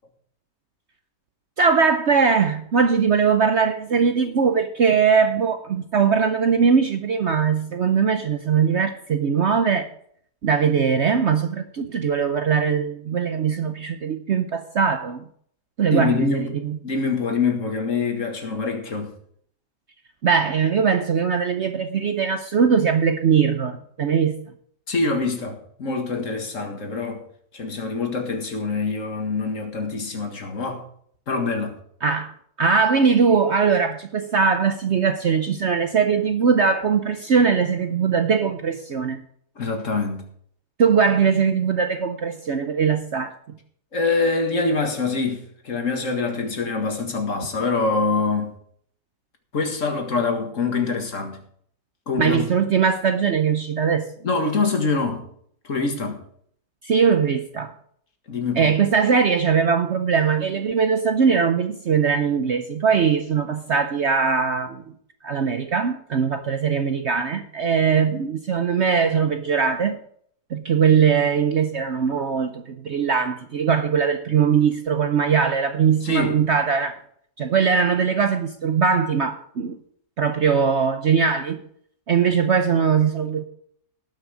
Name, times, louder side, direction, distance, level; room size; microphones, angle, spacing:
voice 1, 1.6-9.9 10.4-15.2 15.8-16.3 20.2-24.4 32.0-32.3 32.6-39.2 40.8-43.3 52.2-54.1 56.8-57.7 58.6-64.8 65.2-70.0 70.5-77.0 77.4-79.8 80.2-81.6 82.1-83.4, right 6 dB, 55° right, 0.8 m, -20 dB
voice 2, 15.9-19.1 24.9-27.2 27.5-30.8 31.3-31.8 39.6-40.2 43.9-48.6 49.5-51.4 52.1-52.5 54.2-55.3 55.6-56.2 58.3-58.7 76.0-76.4, left 4 dB, 50° left, 2.0 m, -25 dB
18.5 x 6.2 x 5.0 m
omnidirectional pair, 1.7 m